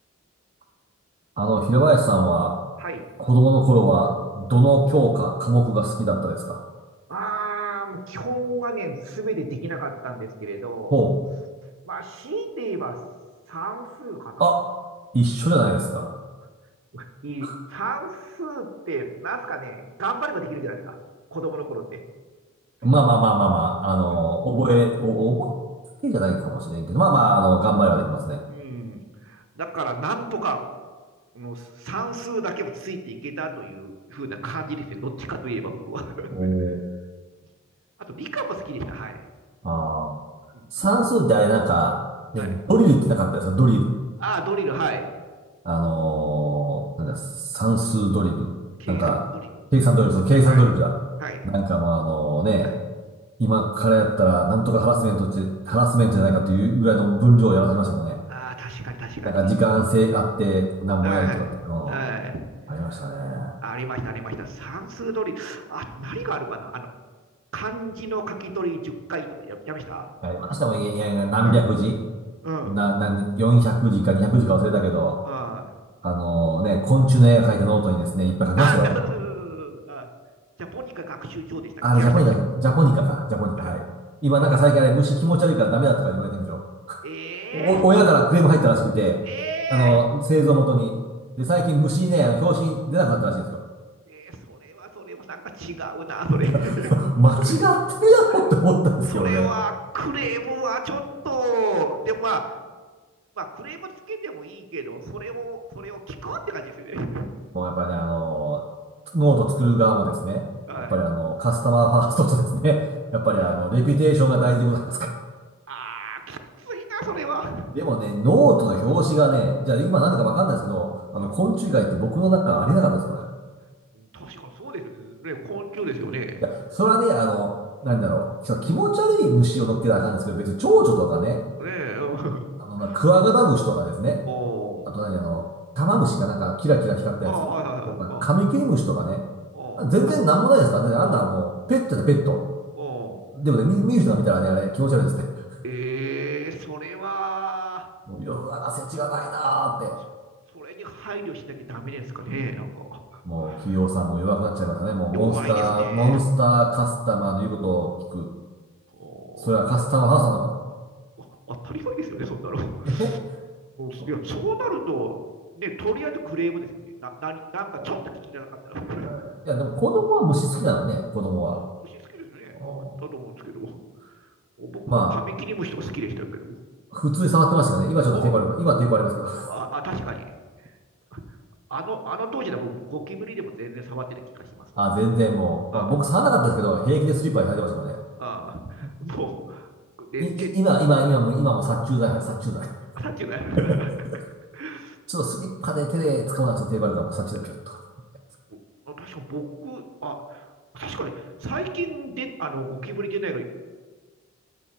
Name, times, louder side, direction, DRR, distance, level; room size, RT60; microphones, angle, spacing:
voice 1, 1.4-2.6 3.2-6.6 10.9-11.1 14.4-14.6 15.1-16.1 17.4-17.6 22.8-25.5 26.0-28.4 36.3-36.8 39.6-40.2 40.7-42.0 42.3-43.9 45.6-48.5 48.9-49.2 49.7-50.9 51.4-52.7 53.4-58.2 59.2-62.0 62.7-63.5 70.2-72.0 72.7-75.2 76.0-78.9 81.8-83.8 84.2-86.6 86.9-87.0 87.5-89.2 89.7-90.9 91.4-93.6 96.3-99.5 107.5-108.6 109.1-110.5 110.8-115.1 117.8-123.3 126.4-127.6 127.8-131.4 132.7-134.2 134.9-135.5 135.8-137.3 138.2-139.2 139.8-142.4 143.4-145.3 148.1-150.0 153.3-158.3 159.4-160.6 162.9-163.2 164.0-164.1 167.8-167.9 169.0-171.6 172.6-173.0 174.9-175.2 176.9-179.4 184.8-188.0 188.8-188.9 190.2-192.7 193.6-193.8 195.1-197.8, right 2 dB, 35° right, -1 dB, 0.5 m, -20 dB
voice 2, 7.1-11.0 11.8-13.0 13.5-14.6 16.9-21.0 21.3-22.0 24.1-24.2 27.9-28.0 28.5-30.6 31.3-36.3 38.0-39.2 40.5-40.7 42.3-42.6 44.2-45.1 48.8-49.5 50.4-50.7 51.2-51.5 52.6-52.8 58.3-59.4 61.0-61.6 61.9-62.4 62.8-63.0 63.6-66.9 67.5-70.1 71.4-71.7 72.4-72.7 75.2-75.7 78.6-80.1 80.6-82.2 83.6-83.7 84.5-84.6 87.0-87.9 89.2-90.0 94.1-97.0 97.4-97.6 98.6-102.4 103.4-107.3 110.7-111.0 115.7-117.7 119.8-119.9 121.2-121.3 123.9-126.4 128.7-128.8 131.6-132.5 132.8-133.0 134.3-135.0 137.2-138.3 139.5-139.9 141.0-141.3 142.8-143.2 145.6-147.9 150.5-153.8 155.1-156.2 158.9-159.6 161.2-163.2 163.8-165.2 165.5-169.1 171.5-173.8 174.6-176.6 178.1-178.3 179.3-180.2 181.1-181.2 181.7-184.6 185.7-185.9 188.2-189.7 190.0-190.5 193.0-193.9 194.5-195.0 197.2-197.5 198.5-198.6 198.9-200.5 200.7-203.4, right 3 dB, 75° right, 7 dB, 0.8 m, -31 dB
7.4 x 6.4 x 5.7 m, 1.4 s
head